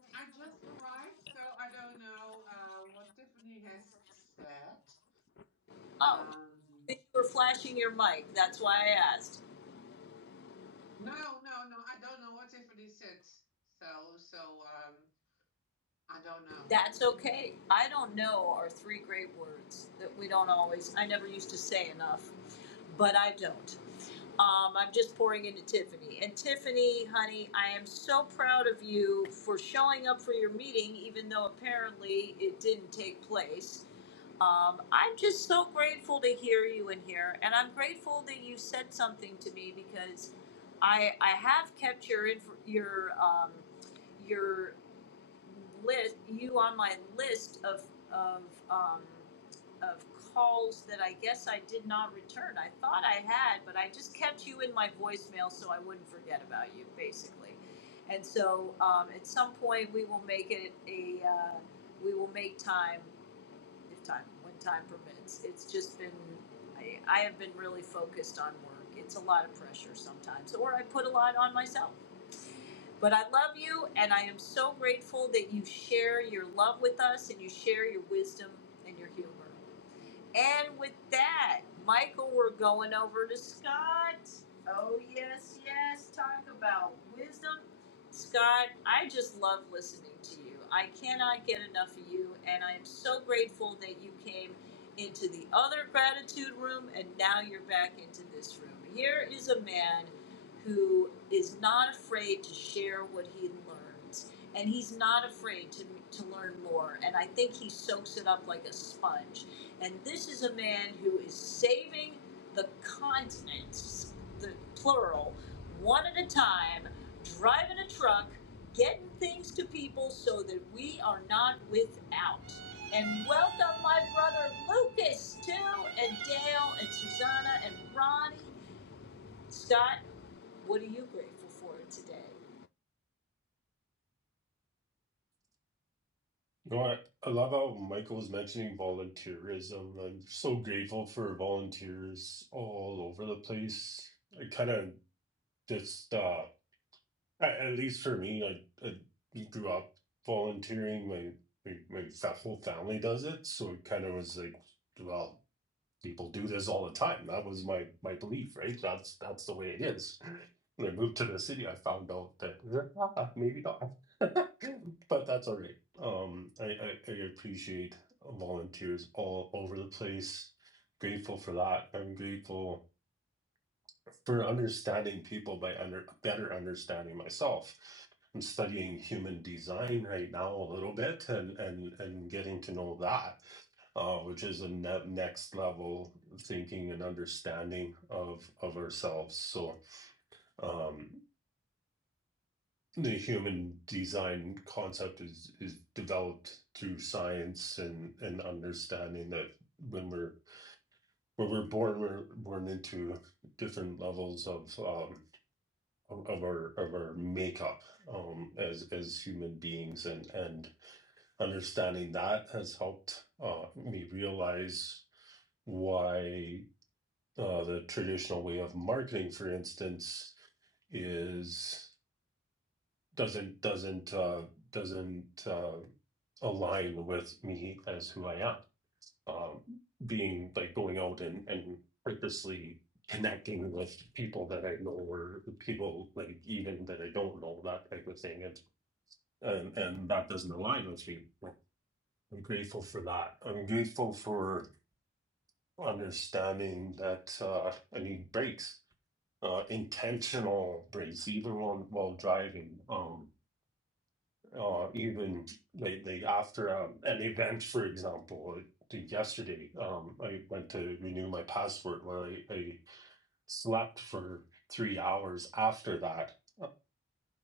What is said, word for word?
I just arrived, so I don't know uh, what Tiffany has said. Oh, um, you were flashing your mic. That's why I asked. No, no, no. I don't know what Tiffany said. So, so um, I don't know. That's okay. I don't know are three great words that we don't always, I never used to say enough, but I don't. Um, I'm just pouring into Tiffany. And Tiffany, honey, I am so proud of you for showing up for your meeting, even though apparently it didn't take place. Um, I'm just so grateful to hear you in here. And I'm grateful that you said something to me because I I have kept your inf- your um, your list you on my list of of um, of calls that I guess I did not return. I thought I had, but I just kept you in my voicemail so I wouldn't forget about you, basically. And so um, at some point we will make it a uh, we will make time if time when time permits. It's just been I, I have been really focused on work. It's a lot of pressure sometimes, or I put a lot on myself. But I love you, and I am so grateful that you share your love with us and you share your wisdom and your humor. And with that, Michael, we're going over to Scott. Oh, yes, yes. Talk about wisdom. Scott, I just love listening to you. I cannot get enough of you, and I am so grateful that you came into the other gratitude room, and now you're back into this room. Here is a man who is not afraid to share what he learns, and he's not afraid to to learn more, and I think he soaks it up like a sponge. And this is a man who is saving the continents, the plural, one at a time, driving a truck, getting things to people so that we are not without. And welcome my brother Lucas too, and Dale and Susanna and Ronnie. Scott, what are you grateful for today? You know, I, I love how Michael was mentioning volunteerism. I'm so grateful for volunteers all over the place. I kind of just, uh, at, at least for me, I, I grew up volunteering. My, my, my fa- whole family does it. So it kind of was like, well, people do this all the time. That was my, my belief, right? That's, that's the way it is. When I moved to the city, I found out that ah, maybe not, but that's all right. Um, I, I, I appreciate volunteers all over the place. Grateful for that. I'm grateful for understanding people by under better understanding myself. I'm studying human design right now a little bit and and and getting to know that, uh, which is a ne- next level thinking and understanding of of ourselves. So. Um, the human design concept is is developed through science and and understanding that when we're when we're born we're born into different levels of um of of our of our makeup um as as human beings, and and understanding that has helped uh me realize why uh the traditional way of marketing, for instance, is doesn't doesn't uh, doesn't uh, align with me as who I am. Um, being like going out and, and purposely connecting with people that I know, or people like even that I don't know, that type of thing, and and, and that doesn't align with me. I'm grateful for that. I'm grateful for understanding that uh, I need breaks, uh, intentional breaks, even while while driving. Um, uh, even lately after um, an event, for example, like yesterday, um, I went to renew my passport where I, I slept for three hours after that.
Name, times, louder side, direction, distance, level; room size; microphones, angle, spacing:
voice 1, 0.1-5.0 6.0-6.9 11.0-13.4 13.8-15.1 16.1-16.7, left 2 dB, 75° left, 3.2 m, -49 dB
voice 2, 5.7-6.3 7.1-11.0 16.7-132.7, left 7 dB, 55° left, 0.4 m, -33 dB
sound 1, 113.1-130.3, left 1 dB, 20° left, 5.0 m, -54 dB
sound 2, 122.4-125.1 125.3-128.1, right 8 dB, 90° right, 0.7 m, -42 dB
voice 3, 136.7-145.0 145.7-146.5 147.4-149.0 149.3-149.8 150.2-151.3 151.7-154.5 155.0-155.3 156.0-160.5 160.8-163.9 164.2-170.5 171.0-172.8 174.3-178.1 178.3-190.1 190.6-191.2 192.9-199.5 199.8-200.8 201.4-203.2 203.6-205.2 206.1-211.0 211.4-215.4 215.7-216.6 217.4-220.5 220.9-221.9 223.2-225.9 226.4-228.6 229.3-231.8 232.1-232.7 233.1-238.5 239.4-241.5 242.3-244.7 245.8-248.8 249.4-253.3 254.5-258.6 258.9-263.2 263.5-264.4 264.7-266.7, right 1 dB, 20° right, 1.8 m, -38 dB
11.0 x 5.9 x 4.7 m
head